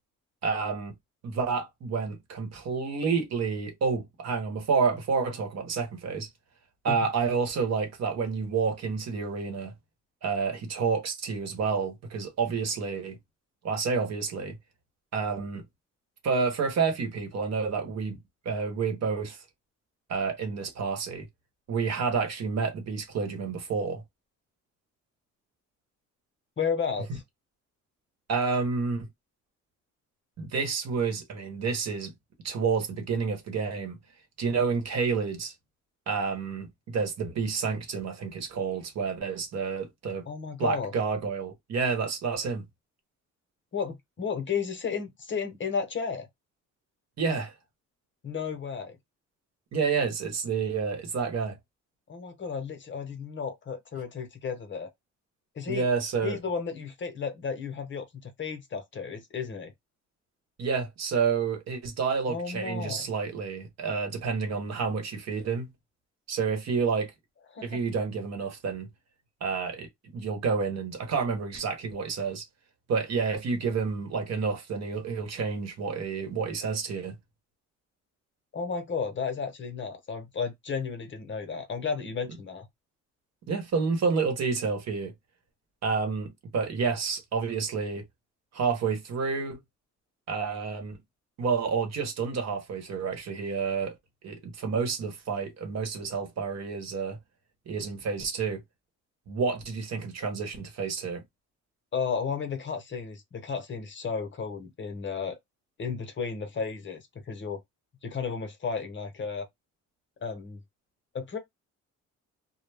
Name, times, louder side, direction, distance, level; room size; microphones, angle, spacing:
voice 1, 0.4-0.9 1.2-6.3 6.8-9.7 10.2-13.2 13.6-14.6 15.1-15.6 16.2-18.2 18.4-19.4 20.1-21.3 21.7-24.0 28.3-29.1 30.4-32.1 32.4-34.0 34.4-35.5 36.1-40.3 40.6-42.6 47.2-47.5 49.7-51.6 55.7-56.4 60.6-65.7 66.3-67.1 67.6-68.9 69.4-72.4 72.9-77.2 83.5-85.1 85.8-88.0 88.5-89.6 90.3-91.0 91.4-94.0 94.2-97.2 97.7-98.6 99.3-101.2, right 5 dB, 60° right, 1.0 m, -29 dB
voice 2, 26.6-27.2 40.3-40.9 43.7-46.3 48.2-49.0 52.1-54.9 55.6-55.8 56.2-59.7 62.3-63.1 67.5-67.8 78.5-82.7 101.9-105.4 105.8-107.6 108.0-109.5 110.2-110.6 111.1-111.4, left 6 dB, 40° left, 0.8 m, -33 dB
2.2 x 2.1 x 3.2 m
cardioid pair, 90°, 30 cm